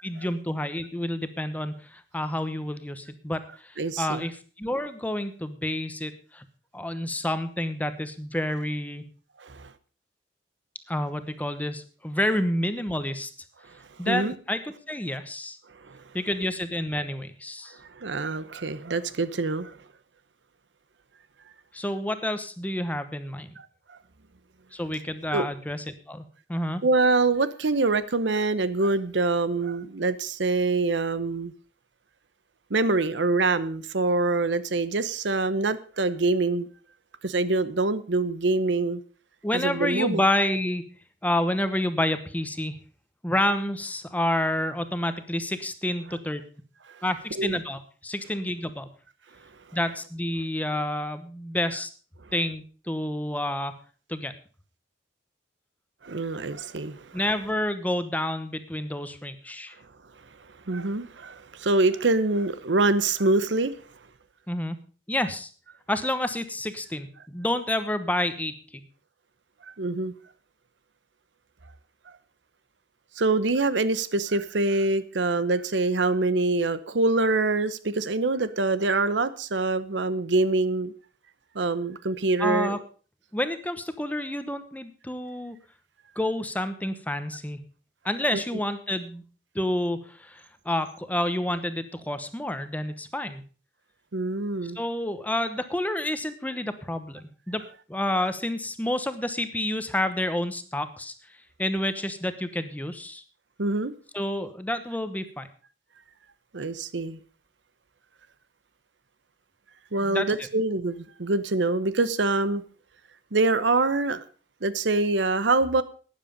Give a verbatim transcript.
medium to high. It will depend on uh, how you will use it. But I uh, see. if you're going to base it on something that is very uh, what they call this, very minimalist, Mm-hmm. then I could say yes. You could use it in many ways. Ah, okay, that's good to know. So what else do you have in mind? So we could uh, Oh, address it all. Uh-huh. well, what can you recommend a good, um, let's say, um, memory or RAM for, let's say, just um, not uh, gaming, because I do, don't do gaming as of the Whenever you moment. buy uh, whenever you buy a P C, RAMs are automatically sixteen to thirty. Uh, sixteen above. sixteen gig above. That's the uh, best thing to uh, to get. Oh, I see. Never go down between those range. So it can run smoothly. Mm-hmm. Yes, as long as it's sixteen. Don't ever buy eight gig. So do you have any specific, uh, let's say, how many uh, coolers? Because I know that uh, there are lots of um, gaming um, computer. Uh, when it comes to cooler, you don't need to go something fancy unless you wanted to uh, co- uh you wanted it to cost more, then it's fine. Hmm. So uh the cooler isn't really the problem. The uh since most of the CPUs have their own stocks in which is that you could use, Mm-hmm. so that will be fine. I see. Well, That's that's it. really good. Good to know because um, there are, let's say, uh, how about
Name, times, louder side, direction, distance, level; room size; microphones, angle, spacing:
voice 1, 0.0-6.4 6.7-9.0 10.9-13.3 14.0-15.6 16.1-17.7 21.7-23.5 24.7-26.8 39.4-40.8 41.2-42.7 43.2-46.4 47.0-48.9 49.7-51.9 52.3-53.7 54.1-54.3 57.1-59.8 64.5-64.8 65.1-65.5 65.9-68.8 82.4-82.8 83.3-85.6 86.2-87.6 88.0-89.2 89.5-93.4 94.7-97.6 97.9-101.1 101.6-103.2 104.1-105.5 110.0-110.3, left 1 dB, 10° left, 1.0 m, -29 dB
voice 2, 3.8-4.3 9.4-9.7 14.0-14.3 15.9-16.0 18.0-19.8 23.6-24.0 25.3-25.5 26.8-31.5 32.7-36.7 37.2-39.0 39.5-40.3 47.3-47.6 56.0-57.2 60.7-63.7 69.8-70.1 73.2-80.9 81.5-82.8 88.3-88.4 94.1-94.8 103.6-103.9 106.5-107.2 109.9-112.6 113.3-114.2 114.6-115.8, right 3 dB, 85° right, 0.9 m, -25 dB
12.5 x 9.9 x 5.1 m
head